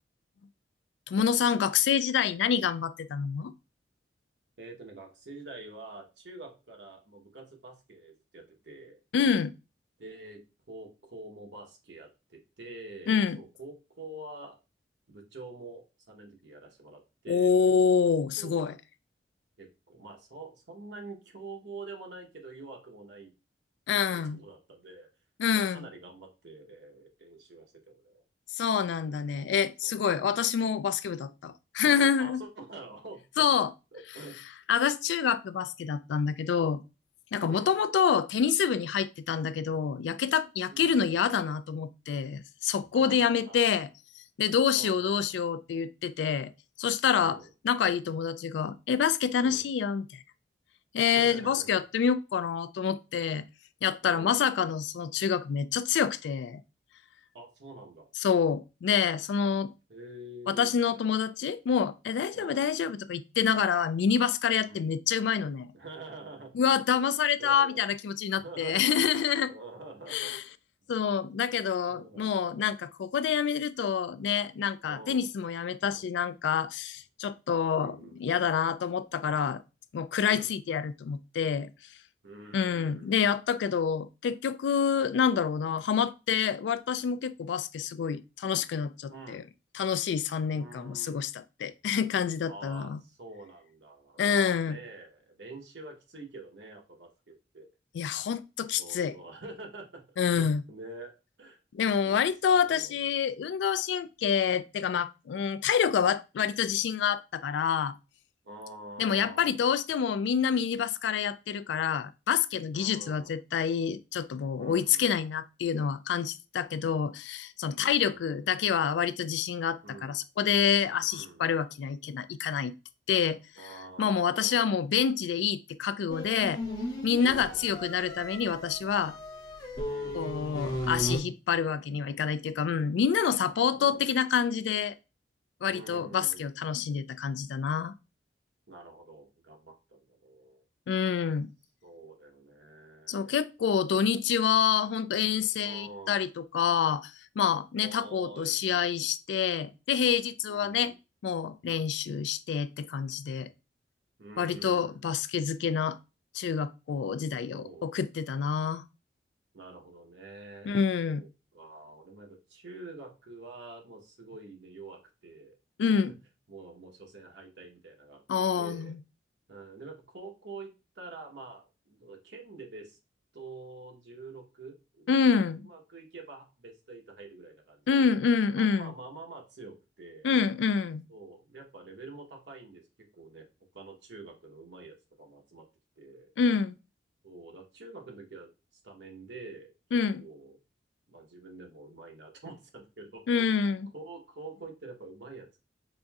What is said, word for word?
友野さん、学生時代何頑張ってたの？えーとね、学生時代は中学からもう部活バスケずっとやってて、うん、で、高校もバスケやってて、そうん。う、高校は部長もさんねんの時やらせてもらって、おー、すごい。結構、まあそ、そんなに強豪でもないけど弱くもないうん、ところだったんで、うまあ、かなん。り頑張って、えー練習はしてたよね。そうなんだね。え、すごい。そ私もバスケ部だった。う。あ、そうなの？ そう。私中学バスケだったんだけど、なんかもともとテニス部に入ってたんだけど、焼けた、焼けるの嫌だなと思って、速攻でやめて、で、どうしようどうしようって言ってて、そしたら仲いい友達が、え、バスケ楽しいよ、みたいな。えー、バスケやってみようかなと思って、やったらまさかのその中学めっちゃ強くて、あ、そうなんだ。そう。で、そのへえ。私の友達も、え、大丈夫、大丈夫とか言ってながら、ミニバスからやってめっちゃうまいのね。うわ、騙されたみたいな気持ちになって。そう。だけど、もうなんかここでやめるとね、なんかテニスもやめたし、なんかちょっと嫌だなと思ったから、もう食らいついてやると思って、ううん。ん。で、やったけど、結局、なんだろうな、ハマって、私も結構バスケすごい楽しくなっちゃって、楽しい3う年間を過ごん。したって感じだったああ、な。そうなんだ。うまあね、ん。練習はきついけどね、やっぱバスケって。いや、ほんときつい。そうそうん。う。ね。でも割と私、そ運動神経ってかまあ、うん、体力はわ割と自信があったから、う。でもやっぱりどうしてもみんなミニバスからやってるから、バスケの技術は絶対ちょっともう追いつけないなっていうのは感じたけど、その体力だけは割と自信があったから、そこで足引っ張るわけにはいけない、いかないって言って、まあもう私はもうベンチでいいって覚悟で、みんなが強くなるために私はこう、足引っ張るわけにはいかないっていうか、うん、みんなのサポート的な感じで、割とバスケを楽しんでた感じだな。なるほど。頑張ったんだね。うん。そうだよそう、ね。結構土日は本当遠征行ったりとか、まあね、他校と試合して、で、平日はね、もう練習してって感じで、う割とん。バスケ漬けな中学校時代をそ送ってたな。う。なるほどうね。そん、うか。俺もやっぱ中学はもうすごいね、弱くて、うん。もう、もう初戦敗退みたいなのがあっああ、て、うん、でもやっぱ高校行ったら、まあ、県でベストじゅうろくううん、まくいけばベストはち入るぐらいな感うん、じで、うん、まあまあうん、まあまあまあ強くて、うん、うん。そう、でやっぱレベルも高いんです。結構ね、他の中学の上手いやつとかも集まってきて、うん、そう、だから中学の時はスタメンで結うん、構、まあ自分でも上手いなと思ってたんだけど、うん。高高校行ったらやっぱ上手いやつ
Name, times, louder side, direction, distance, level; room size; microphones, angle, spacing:
voice 1, 1.1-3.5 9.1-9.5 13.1-13.4 17.3-18.7 23.9-24.4 25.4-25.9 28.6-32.4 33.4-33.7 34.7-36.8 37.3-43.9 44.4-46.5 46.8-47.4 47.6-50.2 50.9-53.4 53.8-56.6 58.2-59.7 60.5-65.7 66.5-69.5 70.1-70.4 70.9-79.6 79.9-81.7 82.5-89.4 89.7-93.0 94.2-94.8 97.9-99.1 100.2-100.6 101.7-107.9 109.0-122.7 123.1-123.4 124.0-126.6 127.0-129.2 130.1-134.9 135.6-137.9 140.9-141.5 143.1-150.9 151.2-153.5 154.4-156.0 156.3-158.8 160.7-161.2 165.8-166.1 168.3-168.9 175.1-175.7 177.9-178.9 180.2-181.0 186.4-186.8 189.9-190.2 193.3-193.9, left 7 dB, 85° left, 0.3 m, -27 dB
voice 2, 4.6-9.0 10.0-10.4 10.7-14.6 15.1-17.5 18.4-18.8 19.6-23.3 24.1-25.1 25.5-28.2 29.4-29.5 29.8-30.0 31.8-33.5 33.9-34.4 37.4-37.7 40.7-41.1 42.9-43.6 44.7-45.3 47.1-47.5 49.4-49.7 51.1-51.8 54.0-54.4 57.3-58.1 59.9-60.7 62.3-62.7 64.7-64.8 65.7-66.5 67.4-67.8 68.3-69.0 69.5-70.3 71.8-72.6 74.9-75.3 75.8-76.0 77.8-78.3 80.3-80.5 82.2-83.2 89.1-89.5 90.5-91.2 92.5-97.7 98.8-100.0 100.3-101.6 102.0-103.0 108.4-109.5 112.7-113.4 114.6-115.2 117.8-118.4 119.8-120.2 121.1-121.5 123.6-124.8 127.3-127.7 129.8-130.3 133.8-134.1 135.7-136.4 138.7-140.6 141.8-143.4 145.6-146.2 147.8-148.8 150.5-151.0 154.2-155.0 157.5-158.0 159.5-160.7 161.1-161.3 161.5-165.6 166.1-166.2 166.5-169.0 169.5-173.0 173.3-175.1 175.6-178.2 178.6-180.3 181.1-183.5 183.7-185.7 186.0-186.3 187.2-188.5 188.8-189.7 190.2-190.6 191.1-193.5 193.9-195.6, right 2 dB, 85° right, 1.0 m, -46 dB
sound 1, 126.1-131.2, equal, 25° left, 0.9 m, -36 dB
5.0 x 2.6 x 2.3 m
head